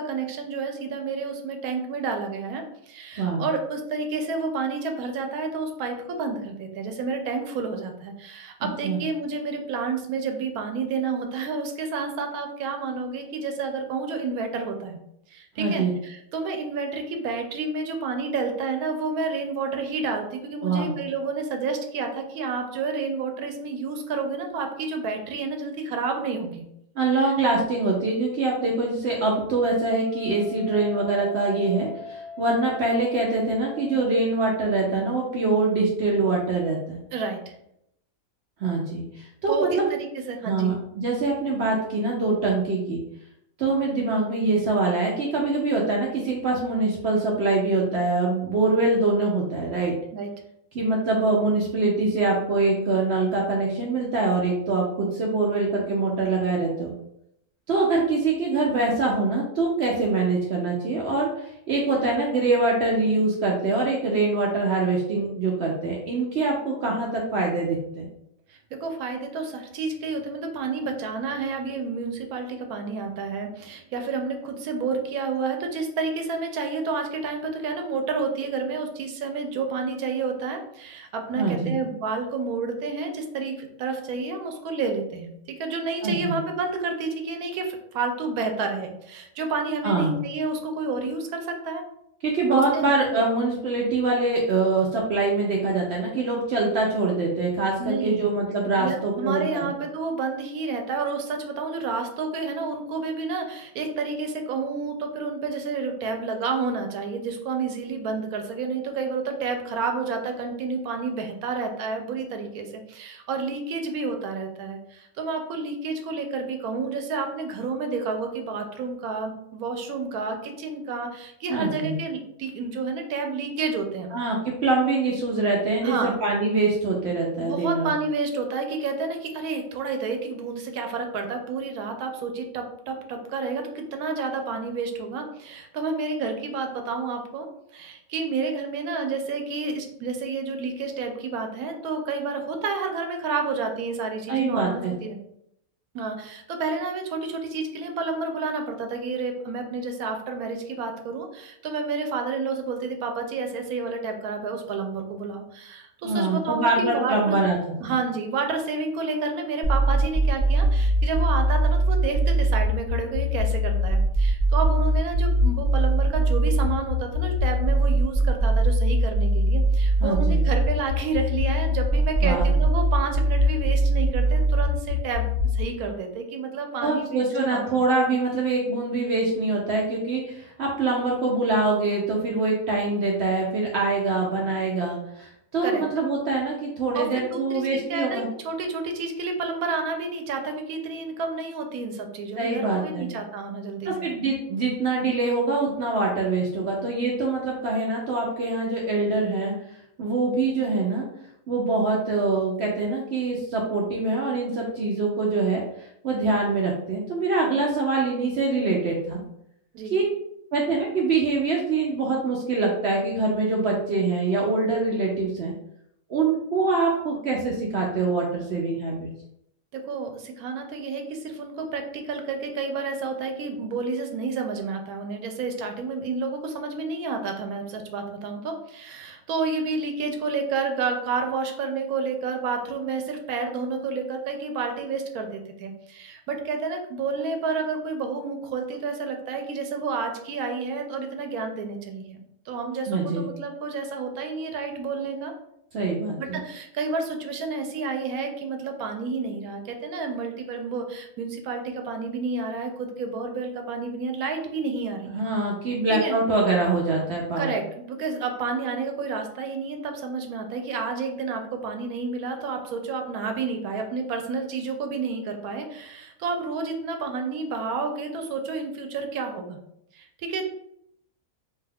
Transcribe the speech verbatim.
Connection जो है सीधा मेरे उसमें टैंक में डाला गया है। हाँ। और उस तरीके से वो पानी जब भर जाता है तो उस पाइप को बंद कर देते हैं, जैसे मेरा टैंक फुल हो जाता है। अब अच्छा। देखिए मुझे मेरे प्लांट्स में जब भी पानी देना होता है उसके साथ-साथ आप क्या मानोगे कि जैसे अगर कहूँ जो इन्वर्टर होता है, हाँ ठीक है? जी। तो मैं इन्वर्टर की बैटरी में जो पानी डलता है ना वो मैं रेन वाटर ही डालती हूँ, क्योंकि मुझे कई वाह! लोगों ने सजेस्ट किया था कि आप जो है रेन वाटर इसमें यूज़ करोगे ना तो आपकी जो बैटरी है ना जल्दी खराब नहीं होगी। हाँ, लॉन्ग लास्टिंग होती है क्योंकि आप देखो जैसे अब तो ऐसा है कि एसी ड्रेन वगैरह का ये है, वरना पहले कहते थे ना कि जो रेन वाटर रहता है ना वो प्योर डिस्टिल्ड वाटर रहता है। राइट। हाँ जी। तो तो इस मतलब तरीके से हाँ जी। हाँ, जैसे आपने बात की ना दो टंकी की, तो मेरे दिमाग में ये सवाल आया कि कभी-कभी होता है ना किसी के पास म्युनिसिपल सप्लाई भी होता है और बोरवेल दोनों होता है, राइट? राइट। कि मतलब म्युनिसिपैलिटी से आपको एक अ, नल का कनेक्शन मिलता है और एक तो आप खुद से बोरवेल करके मोटर लगाए रहते हो। तो अगर किसी के घर वैसा हो ना तो कैसे मैनेज करना चाहिए? और एक होता है ना ग्रे वाटर रीयूज करते हैं और एक रेन वाटर हार्वेस्टिंग जो करते हैं, इनके आपको कहाँ तक फायदे दिखते हैं? देखो फ़ायदे तो हर चीज़ के ही होते हैं, मतलब पानी बचाना है, अब ये म्यूनिसिपैलिटी का पानी आता है या फिर हमने खुद से बोर किया हुआ है, तो जिस तरीके से हमें चाहिए, तो आज के टाइम पे तो क्या है ना मोटर होती है घर में, उस चीज़ से हमें जो पानी चाहिए होता है, अपना हाँ कहते जी। हैं बाल को मोड़ते हैं, जिस तरीक तरफ चाहिए हम उसको ले लेते हैं, ठीक है? जो नहीं हाँ चाहिए वहाँ जी। पे बंद कर दीजिए, ये नहीं कि फ फालतू बहता रहे। जो पानी हमें नहीं हाँ, चाहिए उसको कोई और यूज़ कर सकता है। क्योंकि बहुत उससे बार म्यूनिसिपैलिटी वाले सप्लाई में देखा जाता है ना कि लोग चलता छोड़ देते हैं, खास करके जो नहीं, मतलब या रास्तों पे हमारे होता है। यहाँ पे तो वो बंद ही रहता है, और वो सच बताऊँ जो रास्तों पे है ना उनको भी भी ना एक तरीके से कहूँ तो फिर उन पे जैसे टैब लगा होना चाहिए जिसको हम इज़ीली बंद कर सकें, नहीं तो कई बार होता है टैब खराब हो जाता है, कंटिन्यू पानी बहता रहता है बुरी तरीके से, और लीकेज भी होता रहता है। तो मैं आपको लीकेज को लेकर भी कहूँ, जैसे आपने घरों में देखा होगा कि बाथरूम का, वॉशरूम का, किचन का, ये हाँ हर जगह जी। के टी जो है ना टैब लीकेज होते हैं। हाँ, कि प्लम्बिंग इश्यूज रहते हैं जिससे हाँ। पानी वेस्ट होते रहता है बहुत दिन रात। पानी वेस्ट होता है, कि कहते हैं ना कि अरे थोड़ा ही तो एक एक बूंद से क्या फर्क पड़ता है, पूरी रात आप सोचिए टप टप टप का रहेगा तो कितना ज्यादा पानी वेस्ट होगा। तो मैं मेरे घर की बात बताऊं आपको कि मेरे घर में ना जैसे कि इस- जैसे ये जो लीकेज टैप की बात है, तो कई बार होता है हर घर में खराब हो जाती है, ये सारी चीजें सही बात नॉर्मल है। सी चीजें। हाँ, तो पहले ना हमें छोटी-छोटी चीज़ के लिए प्लम्बर बुलाना पड़ता था कि रे मैं अपने जैसे आफ्टर मैरिज की बात करूँ, तो मैं मेरे फादर इन लॉ से बोलती थी, "पापा जी ऐसे-ऐसे ये वाला टैप खराब है, उस प्लम्बर को बुलाओ।" तो सच हाँ, तो बताऊँ ना कि बार-बार वाटर प्लम्बर आता था। हाँ जी, वाटर सेविंग को लेकर ना मेरे पापा जी ने क्या किया कि जब वो आता था ना तो वो देखते थे साइड में खड़े होके ये कैसे करता है। तो अब उन्होंने ना जो वो प्लम्बर का जो भी सामान होता था ना जो टैप में वो यूज़ करता था जो सही करने के लिए, वो हाँ उन्होंने जी। घर पे लाके ही रख लिया है। जब भी मैं कहती वाह! हूँ ना वो पाँच मिनट भी वेस्ट नहीं करते, तुरंत से टैप सही कर देते कि मतलब अब पानी वेस्ट सोचो ना ना हो। थोड़ा भी मतलब एक बूंद भी वेस्ट नहीं होता है क्योंकि आप प्लम्बर को बुलाओगे तो फिर वो एक टाइम देता है, फिर आएगा, बनाएगा। तो करेक्ट। मतलब होता है ना कि थोड़ी और फिर देर तो वो दूसरी चीज़ वेस्ट क्या नहीं है ना होगा। कि छोटी-छोटी चीज़ के लिए प्लम्बर आना भी नहीं चाहता, क्योंकि इतनी इनकम नहीं होती इन सब चीज़ों में, सही घर बात कोई है। नहीं चाहता आना जल्दी तो से। फिर जि जितना डिले होगा उतना वाटर वेस्ट होगा। तो ये तो मतलब कहे ना तो आपके यहाँ जो एल्डर हैं, वो भी जो है ना, वो बहुत अ, कहते हैं ना कि सपोर्टिव हैं और इन सब चीज़ों को जो है, वो ध्यान में रखते हैं। तो मेरा अगला सवाल इन्हीं से रिलेटेड था जी। कि कहते हैं ना कि बिहेवियर चेंज बहुत मुश्किल लगता है कि घर में जो बच्चे हैं या ओल्डर रिलेटिव्स हैं, उनको आप कैसे सिखाते हो वाटर सेविंग हैबिट्स? देखो, सिखाना तो ये है कि सिर्फ़ उनको प्रैक्टिकल करके, कई बार ऐसा होता है कि बोली से नहीं समझ में आता है उन्हें। जैसे स्टार्टिंग में इन लोगों को समझ में नहीं आता था, मैं सच बात बताऊँ तो। तो ये भी लीकेज को लेकर, ग कार वॉश करने को लेकर, बाथरूम में सिर्फ़ पैर धोने को लेकर कई-कई बाल्टी वेस्ट कर देते थे। बट कहते हैं ना बोलने पर अगर कोई बहू मुँह खोलती है तो ऐसा लगता है कि जैसे वो आज की आई है और इतना ज्ञान देने चली है। तो हम जैसों हाँ को तो जी, मतलब कुछ ऐसा होता ही नहीं है राइट बोलने का। सही बात बट है। कई बार सिचुएशन ऐसी आई है कि मतलब पानी ही नहीं रहा, कहते हैं ना मल्टीपल वो म्यूनिसिपैलिटी का पानी भी नहीं आ रहा है, खुद के बोरवेल का पानी भी नहीं आ रहा, लाइट भी नहीं आ रही है, हाँ, कि ठीक है? ब्लैकआउट वगैरह हो जाता है पानी। करेक्ट, बिकॉज़ अब पानी आने का कोई रास्ता ही नहीं है, तब समझ में आता है कि आज एक दिन आपको पानी नहीं मिला तो आप सोचो आप नहा भी नहीं पाए, अपनी पर्सनल चीज़ों को भी नहीं कर पाए। तो आप रोज़ इतना पानी बहाओगे तो सोचो इन फ्यूचर क्या होगा, ठीक है?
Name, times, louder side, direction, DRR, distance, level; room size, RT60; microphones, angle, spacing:
voice 1, 0.0-15.0 15.3-26.7 27.1-27.3 37.1-37.5 39.5-40.8 50.1-50.3 68.5-85.3 85.6-91.8 92.5-92.9 97.8-98.3 98.8-124.1 125.8-126.1 127.4-137.5 137.7-145.2 145.9-157.4 157.8-175.3 175.5-177.8 185.6-185.8 186.9-194.1 209.7-210.0 219.7-245.3 246.2-255.2 255.9-256.1 257.4-269.6 269.9-270.4, right 4 dB, 90° right, 4 dB, 1.1 m, -30 dB
voice 2, 8.6-9.0 15.6-15.9 20.6-20.9 27.0-37.0 38.6-39.9 40.4-43.0 43.6-49.9 50.7-56.9 57.7-68.1 81.4-81.7 86.0-86.4 89.8-90.2 92.2-99.7 121.5-122.0 124.1-127.9 144.3-144.9 156.0-158.0 170.0-170.4 172.2-172.5 176.8-188.3 192.4-193.1 193.8-199.5 200.0-201.1 201.5-209.2 209.8-210.0 210.5-215.5 216.1-219.1 242.9-243.2 245.7-246.4 255.1-257.5, right 3 dB, 65° right, -1 dB, 0.7 m, -24 dB
Wind instrument woodwind instrument, 29.6-34.3, left 5 dB, 10° right, 0.7 m, -41 dB
sound 1, 159.6-175.6, right 1 dB, 45° left, 0.9 m, -21 dB
2.6 x 2.3 x 3.3 m, 0.76 s
omnidirectional pair, 1.5 m